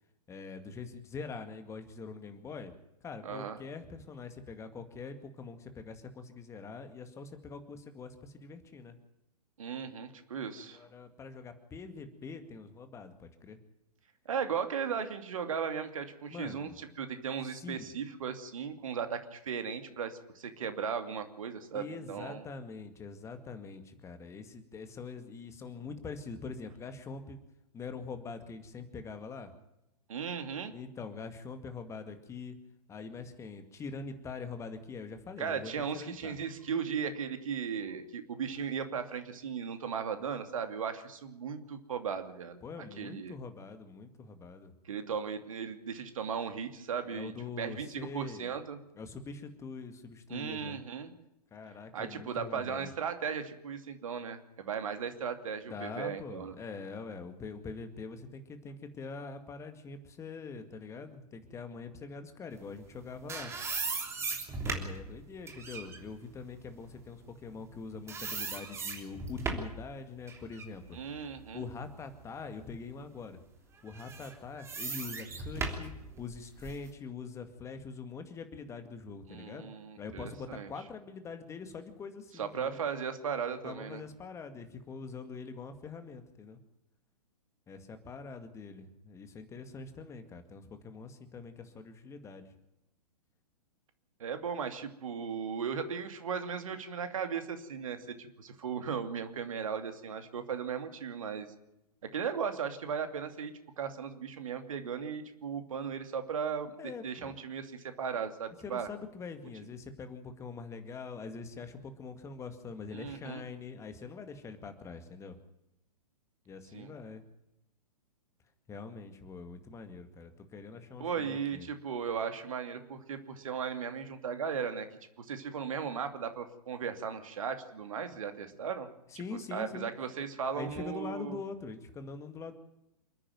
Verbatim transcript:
É, do jeito de zerar, né? Igual a gente zerou no Game Boy. Cara, uh-huh. qualquer personagem que você pegar, qualquer Pokémon que você pegar, você vai conseguir zerar. E é só você pegar o que você gosta pra se divertir, né? Uhum, tipo isso. Agora, para jogar P V P, tem uns roubados, pode crer. É, igual aquele lá que a gente jogava mesmo, que é tipo um Mano, X um, tipo, tem que ter uns sim. específicos assim, com uns ataques diferentes pra você quebrar alguma coisa, sabe? Exatamente, então... exatamente, cara. Esse, esse são, e são muito parecidos. Por exemplo, Garchomp não era um roubado que a gente sempre pegava lá? Uhum. Então, Garchomp é roubado aqui. Aí mais quem? Tiranitar é roubado aqui? Eu já falei. Cara, tinha uns que tinham skill de aquele que, que o bichinho ia pra frente assim e não tomava dano, sabe? Eu acho isso muito roubado, viado. Pô, é aquele... muito roubado, muito roubado. Que ele toma, ele, ele deixa de tomar um hit, sabe? É tipo, perde vinte e cinco por cento. É o substitui, substitui, uhum. né? Caraca. Aí, tipo, dá pra fazer uma estratégia tipo isso, então, né? Vai mais da estratégia o P V P, então, né? É, ué, o, P, o P V P você tem que, tem que ter a, a paradinha pra você, tá ligado? Tem que ter a manha pra você ganhar dos caras, igual a gente jogava lá. É doideira, entendeu? Eu vi também que é bom você ter uns Pokémon que usam muita habilidade de utilidade, né? Por exemplo, uhum. o Rattata, eu peguei um agora. O Rattata, ele usa Cut, usa Strength, usa Flash, usa um monte de habilidade do jogo, tá ligado? Hum, Aí eu posso botar quatro habilidades dele só de coisa assim. Só pra tá fazer as paradas só também, pra fazer né? as paradas. E ficou usando ele igual uma ferramenta, entendeu? Essa é a parada dele. Isso é interessante também, cara. Tem uns Pokémon assim também que é só de utilidade. É bom, mas tipo, eu já tenho tipo, mais ou menos meu time na cabeça assim, né? Se, tipo, se for o meu Cameraldi assim, eu acho que eu vou fazer o mesmo time, mas... Aquele negócio, eu acho que vale a pena você ir, tipo, caçando os bichos mesmo, pegando e, tipo, upando eles só pra é, deixar um time, assim, separado, sabe? Você tipo, não sabe o que vai vir, às vezes você pega um Pokémon mais legal, às vezes você acha um Pokémon que você não gosta tanto, mas ele uhum. é shiny, aí você não vai deixar ele pra trás, entendeu? E assim Sim. vai. Realmente, pô, é muito maneiro, cara. Eu tô querendo achar um... Pô, e, aqui. tipo, eu acho maneiro porque por ser online mesmo e juntar a galera, né? Que, tipo, vocês ficam no mesmo mapa, dá pra conversar no chat e tudo mais, vocês já testaram? Sim, tipo, sim, tá? sim. Apesar que vocês falam... A gente fica do lado do outro, a gente fica andando um do lado...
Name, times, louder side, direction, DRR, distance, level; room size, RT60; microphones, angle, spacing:
voice 1, 0.3-2.7 3.0-9.0 10.7-13.6 16.3-16.8 17.6-17.9 21.7-27.4 27.7-29.5 30.7-32.6 32.9-36.4 42.6-44.7 47.1-48.5 48.9-50.8 51.5-52.9 55.7-63.5 64.6-71.0 71.5-73.4 73.8-75.9 76.2-79.7 80.0-82.8 83.6-86.6 87.7-92.5 106.8-107.3 108.6-115.4 116.5-117.3 118.7-121.7 129.1-129.9 130.5-132.6, left 4 dB, 15° left, 8 dB, 2.1 m, -44 dB
voice 2, 3.2-3.6 9.6-10.8 14.2-22.4 30.1-30.7 35.4-42.6 43.0-43.3 44.8-48.8 50.3-51.1 51.9-56.5 70.9-71.6 79.3-80.7 82.4-84.0 94.2-101.5 102.1-103.5 103.8-106.8 107.0-108.9 112.9-113.4 116.7-116.9 121.0-124.9 125.2-128.9 129.5-131.4, right 7 dB, 55° right, 8 dB, 2.7 m, -36 dB
sound 1, 62.9-67.8 68.1-69.8 70.3-72.2 72.7-72.8 73.9-76.9, right 4 dB, 15° right, 3.1 m, -38 dB
28.0 x 10.0 x 9.3 m, 0.86 s
figure-of-eight pair, 115°, 20 cm